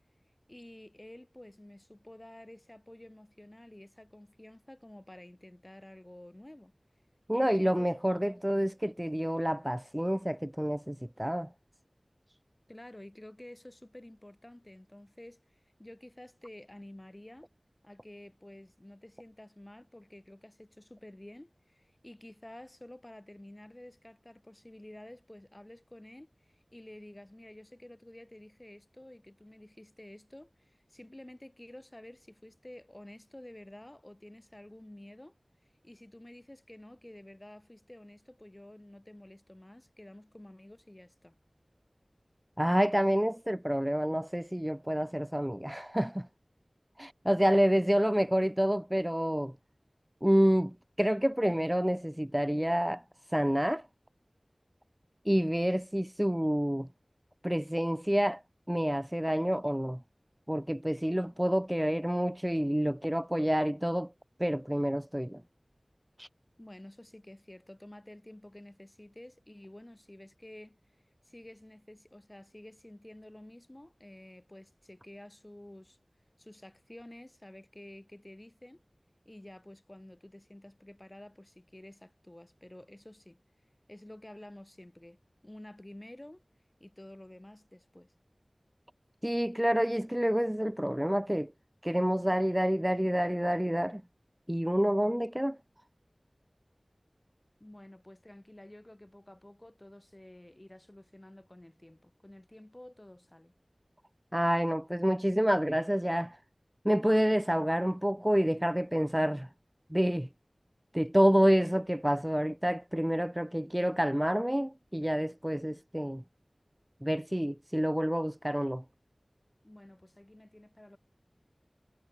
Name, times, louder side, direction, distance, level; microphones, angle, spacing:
voice 1, 0.5-6.7 7.3-8.4 12.7-17.5 17.8-35.4 35.8-41.3 66.6-70.8 71.2-76.0 76.4-78.8 79.2-83.4 83.9-86.4 86.8-88.1 97.6-103.5 119.6-121.0, left 1 dB, 30° left, 7.9 m, -51 dB
voice 2, 7.3-11.5 42.6-46.3 47.0-49.5 50.2-53.0 53.3-53.8 55.3-56.9 57.4-58.4 58.7-60.0 60.5-64.1 64.4-65.4 66.2-66.3 89.2-91.5 91.8-94.0 94.5-95.6 104.3-106.4 106.8-109.5 109.9-110.3 110.9-116.2 117.0-118.8, equal, 10° right, 0.6 m, -28 dB
wide cardioid pair, 45°, 0 cm